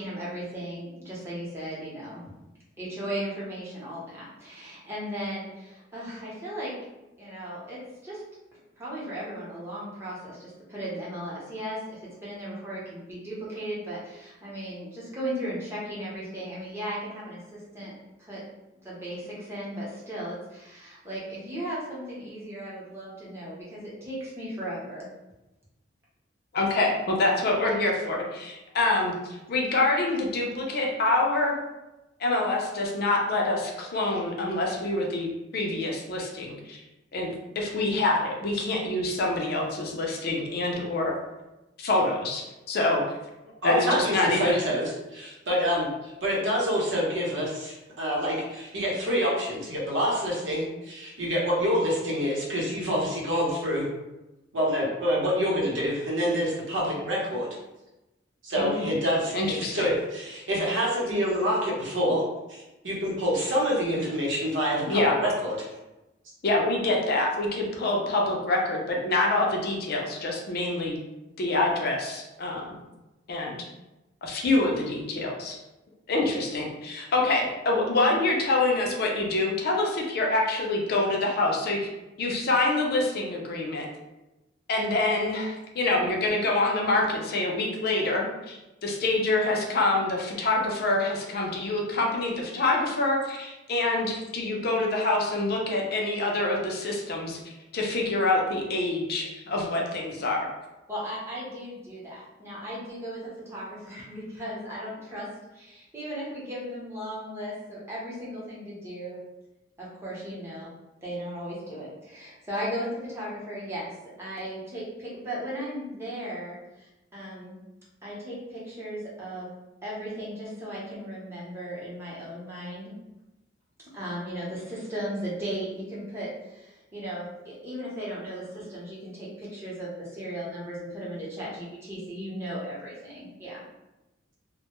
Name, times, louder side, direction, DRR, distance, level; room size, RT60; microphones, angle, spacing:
voice 1, 0.0-2.3 2.8-6.7 7.2-8.2 8.8-17.9 18.2-18.4 18.8-25.1 100.9-105.3 105.5-109.2 109.8-110.7 111.0-113.9 114.2-117.6 118.0-119.5 119.8-122.9 123.9-133.6, equal, 15° right, -7 dB, 0.7 m, -36 dB
voice 2, 26.5-31.5 32.2-36.8 37.1-41.1 41.8-43.0 43.6-44.6 58.6-58.9 59.3-59.9 64.9-65.2 66.4-71.0 71.4-72.8 73.3-73.6 74.2-75.6 76.1-81.8 82.2-83.9 84.7-97.4 97.7-100.5, left 2 dB, 55° left, -1 dB, 0.5 m, -26 dB
voice 3, 43.6-53.9 54.5-57.5 58.4-62.2 62.8-65.6, equal, 85° right, -4 dB, 0.8 m, -27 dB
2.1 x 2.1 x 2.9 m, 1.0 s
head